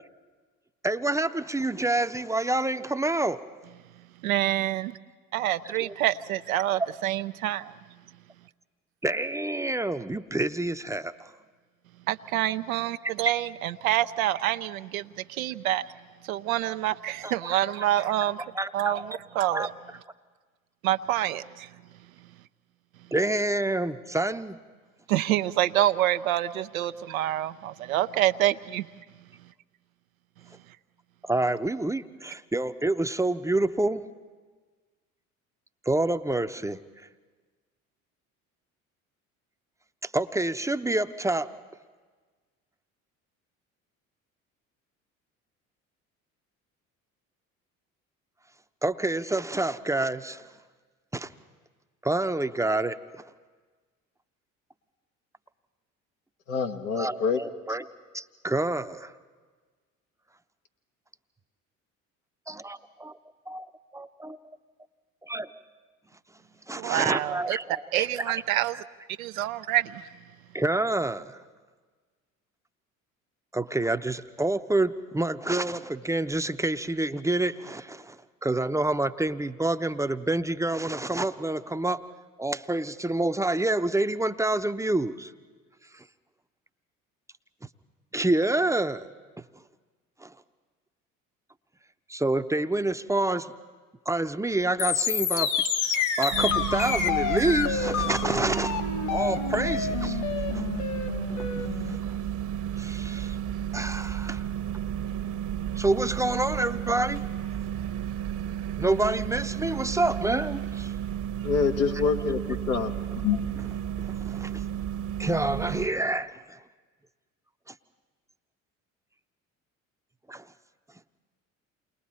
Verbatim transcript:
Hey, what happened to you, Jazzy? Why y'all didn't come out? Man, I had three pet sits out at the same time. Damn, you busy as hell. I came home today and passed out. I didn't even give the key back to one of my one of my um uh, what's it called my clients. Damn, son. He was like, "Don't worry about it. Just do it tomorrow." I was like, "Okay, thank you." All right, we we yo, it was so beautiful. Lord of mercy. Okay, it should be up top. Okay, it's up top, guys. Finally got it. Oh, great, great. God. Wow, it's got eighty-one thousand views already. God. Okay, I just offered my girl up again just in case she didn't get it, because I know how my thing be bugging, but if Benji girl want to come up, let her come up. All praises to the Most High. Yeah, it was eighty-one thousand views. Yeah. So if they went as far as, as me, I got seen by, by a couple thousand at least. All praises. So what's going on, everybody? Nobody missed me? What's up, man? Yeah, just working at the top. God, I hear that.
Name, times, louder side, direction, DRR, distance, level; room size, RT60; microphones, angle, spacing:
voice 1, 0.8-3.4 5.8-5.9 9.0-11.3 13.0-13.1 17.2-17.3 18.5-19.2 19.5-19.7 23.1-24.6 31.2-34.0 35.9-36.8 40.0-41.5 48.8-50.4 51.1-51.3 52.0-53.0 56.9-57.9 58.1-59.1 62.5-63.1 63.5-63.7 63.9-64.4 65.2-65.5 66.7-68.3 70.5-71.4 73.5-78.2 78.4-82.1 82.4-85.3 85.9-86.0 88.1-89.1 90.2-90.3 92.1-93.5 94.1-95.5 96.2-98.8 99.1-100.2 100.5-100.7 101.3-102.2 102.8-103.4 103.7-104.4 105.8-107.2 108.8-110.9 111.9-112.1 112.5-112.6 114.0-114.6 115.2-116.6 120.3-120.4, right 2 dB, 5° right, 10 dB, 0.7 m, -28 dB
voice 2, 4.2-5.0 5.3-7.7 12.1-15.8 16.2-18.4 18.7-19.7 20.8-21.7 25.1-28.9 66.8-67.6 67.9-68.7 69.2-70.0, right 13 dB, 80° right, 11 dB, 0.7 m, -27 dB
voice 3, 56.5-57.4 111.4-112.9 113.2-113.4, left 6 dB, 85° left, 3 dB, 1.3 m, -26 dB
sound 1, 94.8-102.0, left 7 dB, 65° left, 2.1 m, -28 dB
sound 2, 96.3-115.9, right 10 dB, 50° right, 1.2 m, -32 dB
29.0 x 21.0 x 4.3 m, 1.4 s
figure-of-eight pair, 60°, 41 cm